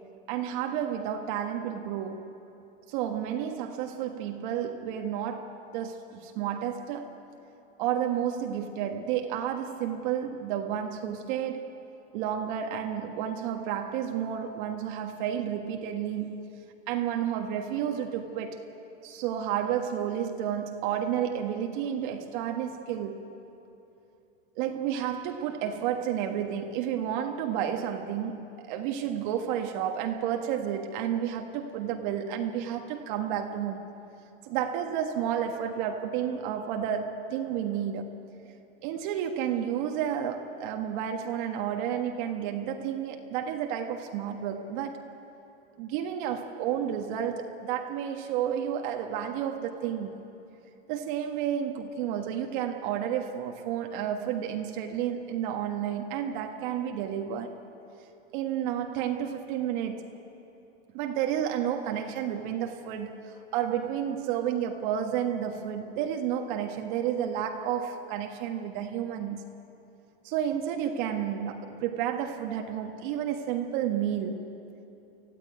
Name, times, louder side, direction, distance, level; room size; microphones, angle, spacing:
voice 1, 0.3-2.2 2.9-7.1 7.8-11.8 12.1-16.5 16.9-18.6 19.0-23.2 24.6-33.9 34.4-38.2 38.8-45.1 45.8-50.2 50.9-57.5 58.3-60.1 60.9-69.4 70.2-74.6, right 9 dB, 50° right, 1.5 m, -31 dB
25.0 x 15.5 x 9.4 m
supercardioid pair, 150°, 31 cm